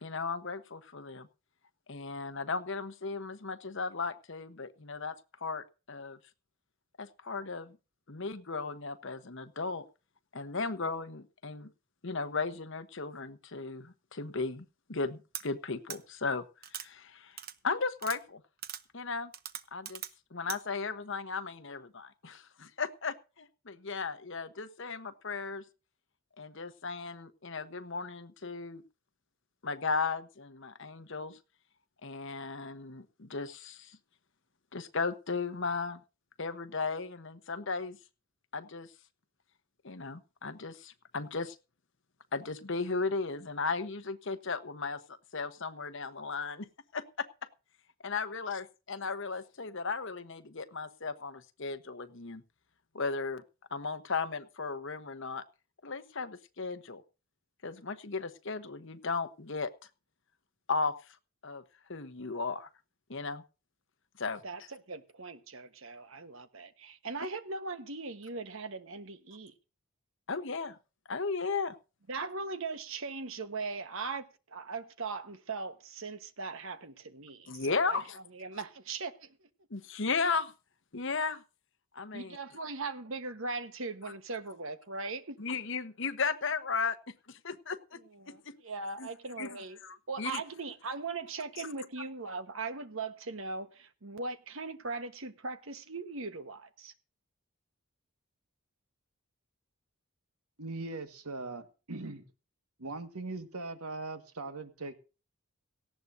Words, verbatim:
You know, I'm grateful for them. And I don't get them to see them as much as I'd like to, but you know, that's part of that's part of me growing up as an adult and them growing and, you know, raising their children to to be good good people. So I'm just grateful. You know, I just, when I say everything, I mean everything. But yeah, yeah, just saying my prayers and just saying, you know, good morning to my guides and my angels, and just just go through my everyday. And then some days I just, you know, I just, I'm just, I just be who it is. And I usually catch up with myself somewhere down the line. And I realize, and I realize too that I really need to get myself on a schedule again, whether I'm on time in for a room or not. At least have a schedule, because once you get a schedule, you don't get off of who you are. You know. So that's a good point, JoJo. I love it, and I have no idea you had had an N D E. Oh yeah, oh yeah. That really does change the way I've I've thought and felt since that happened to me. Yeah. I can only imagine. Yeah. Yeah. I mean, you definitely have a bigger gratitude when it's over with, right? You you you got that right. Yeah, I can relate. Well, Agni, I want to check in with you, love. I would love to know what kind of gratitude practice you utilize. Yes, uh, one thing is that I have started take,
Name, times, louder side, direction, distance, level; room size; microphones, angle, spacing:
voice 1, 0.0-1.3 1.9-5.1 5.4-6.2 7.0-7.8 8.1-9.8 10.3-11.7 12.0-17.4 17.6-18.4 18.9-19.3 19.7-20.0 20.3-25.6 26.4-28.8 29.6-31.4 32.0-34.0 34.7-36.0 36.4-38.0 38.5-38.9 39.8-41.6 42.3-47.3 48.0-52.4 52.9-53.4 53.7-55.4 55.8-57.0 57.6-59.7 60.7-61.2 61.4-61.6 61.9-62.7 63.1-63.4 64.2-64.4 70.3-70.8 71.1-71.7 77.5-78.2 79.7-80.5 80.9-81.4 81.9-82.4 85.4-87.0 87.3-88.0 88.3-88.5 89.0-89.1 89.4-90.4 91.6-91.7, left 4 dB, 55° left, 1.1 m, -36 dB
sound 1, 15.3-15.4 15.9-16.0 16.6-16.9 17.4-17.5 18.0-18.2 18.6-18.8 19.3-20.1 20.5-20.6, right 10 dB, 45° right, 0.9 m, -40 dB
voice 2, 64.4-69.5 72.1-78.0 78.3-79.3 82.1-85.4 88.1-89.8 90.1-96.9, right 3 dB, 65° right, 1.3 m, -39 dB
voice 3, 100.6-102.3 102.8-104.9, right 3 dB, 85° right, 1.7 m, -40 dB
18.0 x 15.0 x 2.7 m
head